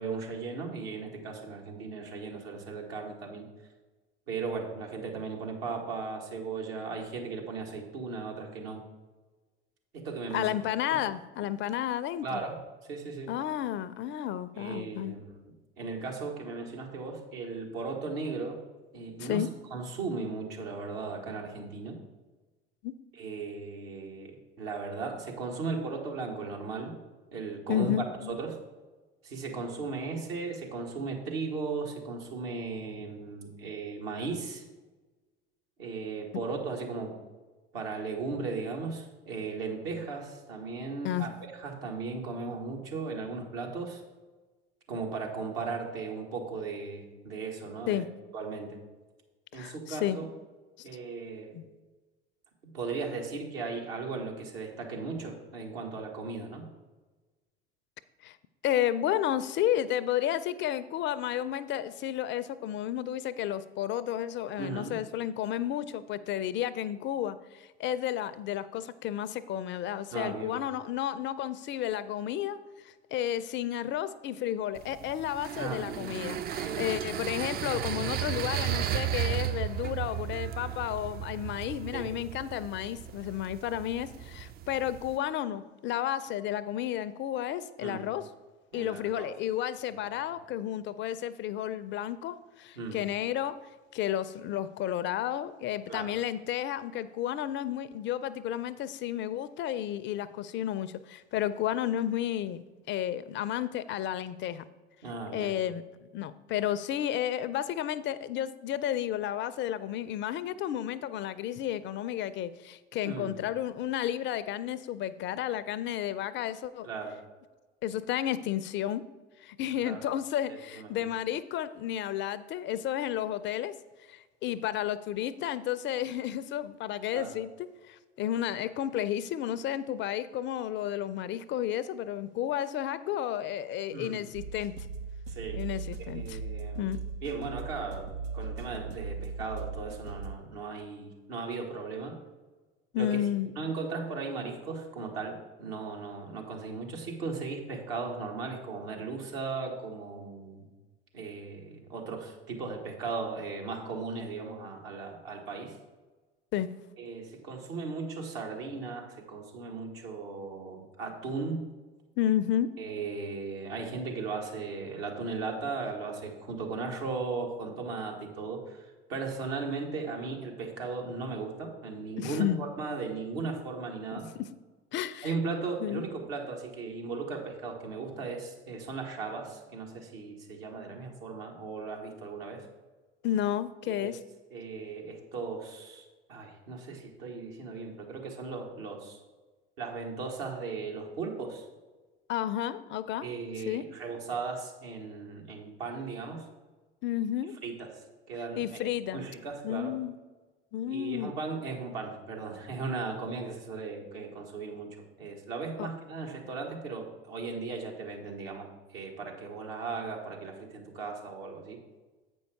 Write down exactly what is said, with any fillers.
fue un relleno y en este caso en Argentina el relleno suele ser de carne también. Pero bueno, la gente también le pone papa, cebolla, hay gente que le pone aceituna, otras que no. Esto que me A la mencionas, empanada, a la empanada adentro. claro, sí, sí, sí. Ah, ah, ok, Eh, ok. en el caso que me mencionaste vos, el poroto negro eh, no se Sí. consume mucho, la verdad, acá en Argentina. Eh, la verdad, se consume el poroto blanco, el normal, el común para Ujú. nosotros. Sí se consume ese, se consume trigo, se consume eh, maíz, eh, porotos así como para legumbre, digamos, eh, lentejas también, Ah, arvejas también comemos mucho en algunos platos, como para compararte un poco de, de eso, ¿no? De, sí, actualmente. En su sí. caso, eh, podrías decir que hay algo en lo que se destaquen mucho en cuanto a la comida, ¿no? Eh, bueno, sí, te podría decir que en Cuba mayormente sí lo, eso, como mismo tú dices que los porotos, eso eh, no se Ujú. suelen comer mucho, pues te diría que en Cuba es de la, de las cosas que más se come, ¿verdad? O sea, Ah, el bien, cubano no, bien. no, no concibe la comida eh, sin arroz y frijoles, es, es la base de la Ah, comida. Eh, por ejemplo, como en otros lugares, no sé qué es verdura o puré de papa o el maíz, mira, a mí me sí. encanta el maíz, pues el maíz para mí es, pero el cubano no, la base de la comida en Cuba es el arroz Mm, y el los frijoles, arroz. igual separados que juntos. Puede ser frijol blanco, que Ujú, negro, que los, los colorados, que también claro. lentejas, aunque el cubano no es muy, yo particularmente sí me gusta y, y las cocino mucho, pero el cubano no es muy eh, amante a la lenteja. Ah, bien, bien. Eh, no, pero sí, eh, básicamente yo, yo te digo, la base de la comida, y más en estos momentos con la crisis económica, que, que encontrar un- Mm, una libra de carne es súper cara, la carne de vaca, eso claro, eso está en extinción. Y claro. Sí, entonces, me de imagino. marisco ni hablarte, eso es en los hoteles. Y para los turistas, entonces, eso, ¿para qué Claro. decirte? Es una, es complejísimo, no sé en tu país cómo lo de los mariscos y eso, pero en Cuba eso es algo eh, eh, Mm, inexistente. sí. Inexistente. Eh, Mm. bien, bueno, acá con el tema de, de pescado, todo eso no, no, no hay, no ha habido problema. Lo que sí, no Mm. encontrás por ahí mariscos como tal, no, no, no conseguís mucho. Sí conseguís pescados normales como merluza, como eh, otros tipos de pescados eh, más comunes, digamos, a- a la- al país. Sí. Eh, se consume mucho sardina, se consume mucho atún. Ujú. Eh, hay gente que lo hace, el atún en lata, lo hace junto con arroz, con tomate y todo. Personalmente, a mí el pescado no me gusta, en ninguna forma, de ninguna forma ni nada. Hay un plato, el Sí. único plato así que involucra pescado que me gusta es, eh, son las rabas, que no sé si se llama de la misma forma o lo has visto alguna vez. No, ¿qué es? Es eh, estos, ay, no sé si estoy diciendo bien, pero creo que son los, los, las ventosas de los pulpos Ajá, acá, eh, sí. rebozadas en, en pan, digamos, y Ujú. fritas. Y Quedan eh, muy frita. ricas, Mm, claro. Y es un mm, pan, es un pan, perdón, es una comida que se suele eh, consumir mucho. Es, la ves más que oh, nada en restaurantes, pero hoy en día ya te venden, digamos, eh, para que vos las hagas, para que las frites en tu casa o algo así.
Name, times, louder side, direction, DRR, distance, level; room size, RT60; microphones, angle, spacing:
voice 1, 0.0-3.5 4.3-8.8 9.9-10.5 12.2-12.6 12.9-13.3 14.6-15.2 15.8-18.6 18.9-22.0 23.1-26.9 27.3-28.6 29.2-34.6 35.8-37.1 37.7-44.0 44.9-48.1 48.3-48.8 49.5-50.3 50.8-51.6 52.7-56.7 64.6-65.0 70.1-70.6 75.6-76.1 76.6-77.0 81.9-82.1 87.8-88.0 88.7-89.3 92.7-93.0 95.9-96.1 105.0-105.6 113.0-113.4 116.8-117.2 119.8-120.0 120.5-121.1 127.1-127.3 133.9-134.2 135.3-135.7 136.0-136.9 137.2-142.2 143.0-143.2 143.6-150.7 151.1-155.8 157.0-161.6 162.8-174.3 175.2-182.6 183.9-184.2 184.5-189.2 189.8-191.7 193.2-196.5 197.6-198.0 198.3-198.8 199.1-199.9 200.9-211.8, right 4 dB, 75° right, 1 dB, 1.5 m, -37 dB
voice 2, 10.3-12.4 13.3-15.2 19.2-19.5 22.8-23.0 27.7-28.3 41.0-41.3 47.9-48.1 49.5-50.2 50.8-50.9 51.5-51.7 58.2-58.4 58.6-88.3 88.7-93.6 93.9-102.6 102.9-104.6 105.3-116.9 117.8-119.0 119.4-123.7 124.1-127.5 127.9-134.9 135.5-136.4 136.8-137.0 142.9-143.5 156.5-156.7 162.2-162.7 172.2-172.6 174.4-174.5 174.9-175.4 175.8-176.0 183.2-184.2 192.3-193.3 193.7-193.9 197.0-197.5 198.6-199.3 199.6-200.2 200.7-201.3 205.8-205.9, left 11 dB, 40° left, 15 dB, 0.4 m, -32 dB
sound 1, 74.8-85.2, right 10 dB, 30° right, 0.4 m, -35 dB
sound 2, 134.3-140.4, right 4 dB, 90° right, 0.7 m, -38 dB
8.0 x 5.3 x 4.7 m, 1.2 s
hypercardioid pair, 70°, 30 cm